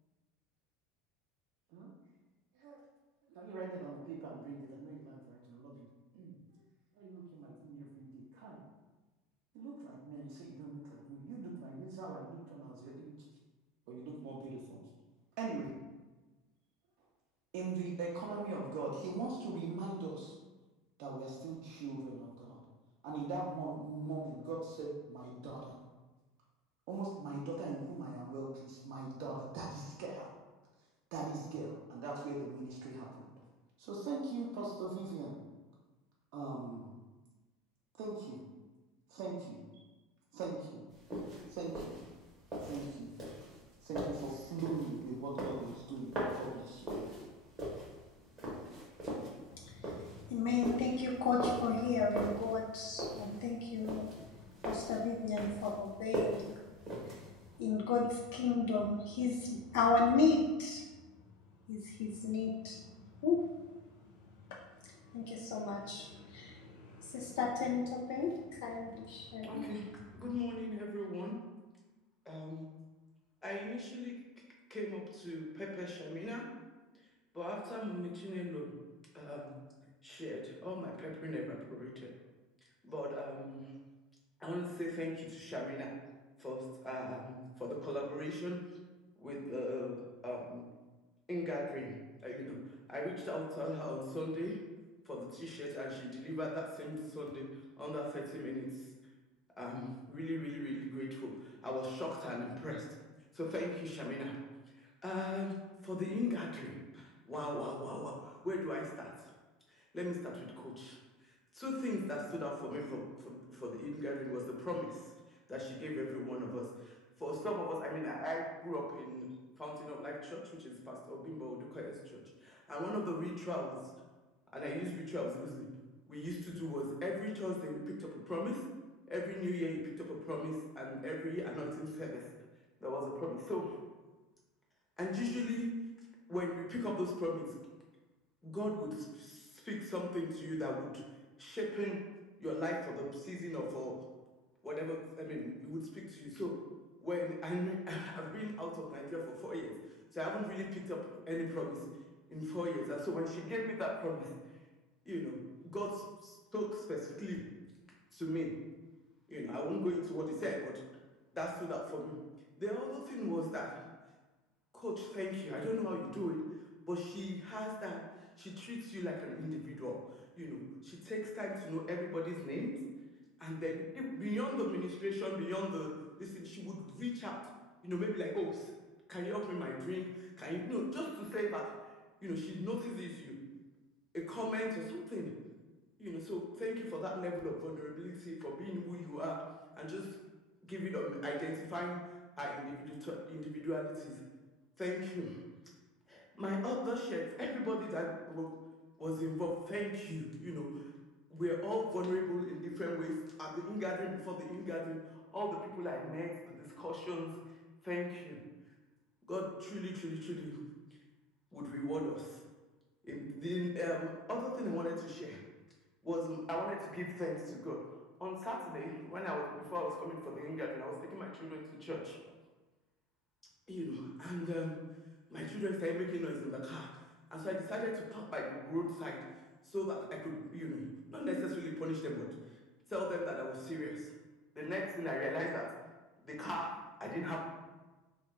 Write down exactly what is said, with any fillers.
Huh? Can you write it on the paper and bring it? I know you like to write in the lobby. Mm. Why you look at my thing every day? Kai, you look like me and you say you don't look like me. You look like me. This is how I looked when I was your age. But you look more beautiful. Anyway, in the economy of God, He wants to remind us that we are still children of God. And in that moment, God said, my daughter. Almost my daughter in whom I am well pleased. My daughter. That is girl. That is girl. And that's where the ministry happened. So thank you, Pastor Vivian. Um, thank you. Thank you. Thank you. Thank you. Thank you. Thank you for flowing with what God is doing. God bless you. Amen. Thank you, Coach, for hearing God. And thank you, Pastor Vivian, for obeying. In God's kingdom, His our need is His need. Ooh. Thank you so much. Sister Tenitopen, kindly share. Okay. Good morning, everyone. Um, I initially came up to Pepe Shamina, but after Mumitunelo um, shared, all my peppering evaporated. But um, I want to say thank you to Shamina first um, for the collaboration with the um, in-gathering. Uh, you know, I reached out to her on Sunday for the t-shirt and she delivered that same Sunday under thirty minutes. I'm really, really, really grateful. I was shocked and impressed. So thank you, Shamina. Um, for the in-gathering, wow, wow, wow, wow. Where do I start? Let me start with Coach. Two things that stood out for me for, for, for the in-gathering was the promise that she gave every one of us. For some of us, I mean, I, I grew up in Fountain of Life Church, which is Pastor Bimbo Odukoya's church. And one of the rituals, and I use rituals loosely, we used to do was every Thursday we picked up a promise, every New Year you picked up a promise, and every anointing service there was a promise. So, and usually when we pick up those promises, God would speak something to you that would shape your life for the season or for whatever, I mean, He would speak to you. So when I'm, I've been out of Nigeria for four years, so I haven't really picked up any promise in four years. And so when she gave me that promise, you know, God spoke specifically to me. You know, I won't go into what He said, but that stood out for me. The other thing was that, Coach, thank you. I don't know how you do it, but she has that, she treats you like an individual. You know, she takes time to know everybody's names. And then if beyond the ministration, beyond the, listen, she would reach out, you know, maybe like, oh, can you help me my drink? Can you, you know, just to say that, you know, she notices you, a comment or something, you know, so thank you for that level of vulnerability, for being who you are, and just giving them, identifying our individual, individualities. Thank you. My other shares, everybody that was involved, thank you, you know, we're all vulnerable in different ways. At the in-gathering, before the in-gathering, all the people I met, the discussions, thank you. God truly, truly, truly would reward us. In the um, other thing I wanted to share was I wanted to give thanks to God. On Saturday, when I was, before I was coming for the in-gathering, I was taking my children to church. You know, and um, my children started making noise in the car. And so I decided to park by the roadside so that I could, you know, not necessarily punish them, but tell them that I was serious. The next thing I realized that the car, I didn't have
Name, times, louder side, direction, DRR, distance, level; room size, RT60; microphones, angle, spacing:
voice 1, 3.3-5.9 6.1-6.4 7.0-8.6 9.5-13.2 13.9-14.8 15.4-15.8 17.5-20.3 21.0-22.6 23.0-25.8 26.9-30.3 31.1-33.3 33.8-35.4 36.3-36.9 38.0-38.4 39.1-39.6 40.3-40.8 41.5-42.0 42.6-43.1 43.8-46.9, right 3 dB, 60° right, -3 dB, 0.5 m, -42 dB
sound 1, 40.9-57.6, right 1 dB, 25° right, 0.8 m, -41 dB
voice 2, 49.6-50.0 50.3-54.1 54.6-56.5 57.6-60.8 61.7-62.8 63.2-63.4 65.1-69.6, left 4 dB, 80° left, -2 dB, 0.4 m, -34 dB
voice 3, 69.4-69.9 70.1-71.4 72.3-72.7 73.4-74.1 74.7-76.4 77.3-78.7 79.1-79.6 80.0-81.9 82.9-83.6 84.4-85.9 86.4-88.6 89.2-90.0 90.2-90.6 91.3-92.0 92.2-94.6 95.1-97.4 97.8-98.9 99.6-102.8 103.3-104.3 104.8-105.6 105.8-109.3 109.9-111.0 111.5-115.0 115.5-119.3 119.6-123.8 124.5-125.7 126.1-128.6 129.1-132.2 132.8-133.7 135.0-135.7 136.3-137.5 138.4-141.0 141.4-142.0 142.4-143.9 144.6-146.5 147.0-149.7 150.1-151.0 151.3-151.8 152.3-154.3 155.1-155.4 155.6-157.4 158.1-158.5 159.3-160.7 161.3-162.2 162.6-163.9 164.7-166.4 166.9-170.0 170.4-172.8 173.4-175.9 176.2-177.4 177.8-178.7 179.1-181.9 182.2-183.3 184.1-185.3 186.0-189.4 189.8-190.1 190.6-192.0 192.4-194.2 194.8-195.4 196.1-198.5 199.0-200.9 201.3-207.3 207.8-208.4 209.3-210.6 211.5-212.4 213.1-215.4 216.0-217.8 218.2-222.2 223.7-224.8 225.3-229.2 229.6-232.6 232.9-234.1 234.6-235.7 236.2-237.4, left 1 dB, 10° left, -3 dB, 0.7 m, -39 dB
3.3 x 2.2 x 3.1 m, 1.2 s
supercardioid pair, 150°, 0 cm